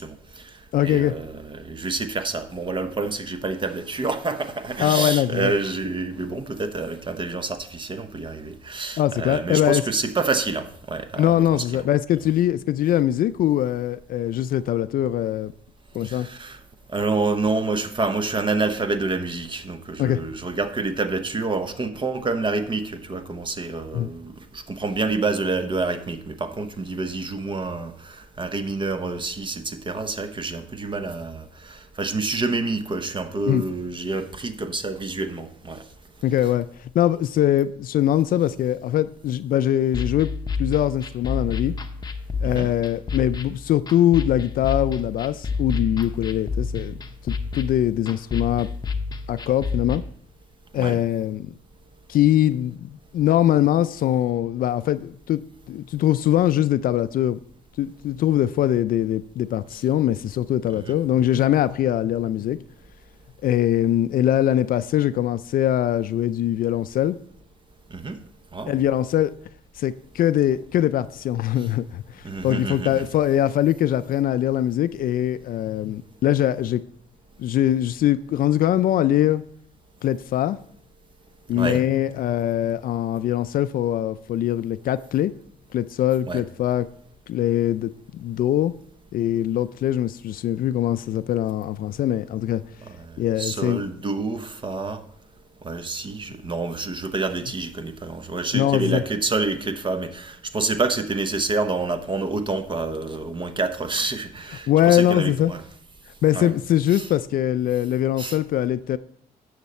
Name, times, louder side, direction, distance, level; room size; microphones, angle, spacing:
voice 1, 0.0-11.7 16.0-16.6 16.9-35.8 42.4-42.7 50.8-51.0 60.8-61.0 67.9-68.2 68.5-68.8 71.6-71.7 72.2-73.0 81.5-81.8 86.3-86.4 92.8-95.0 95.6-105.6 106.3-106.5 106.9-107.1 108.2-108.4, right 3 dB, 30° right, 0.9 m, -28 dB
voice 2, 0.7-1.1 4.8-5.5 9.0-9.8 11.2-15.5 15.9-16.3 20.0-20.2 23.9-24.1 33.5-33.6 36.2-40.3 40.6-41.7 42.4-48.7 49.3-50.0 50.7-51.6 52.1-55.4 55.7-57.4 57.8-62.6 63.4-67.2 68.7-69.3 69.8-76.8 77.4-79.4 80.0-80.6 81.5-85.3 85.7-86.9 87.3-88.7 89.1-92.6 93.2-93.8 98.5-99.0 104.7-105.5 106.2-109.0, left 12 dB, 60° left, 0.4 m, -22 dB
sound 1, 39.9-50.0, left 4 dB, 25° left, 0.8 m, -30 dB
10.5 x 6.5 x 4.2 m
cardioid pair, 85°, 16 cm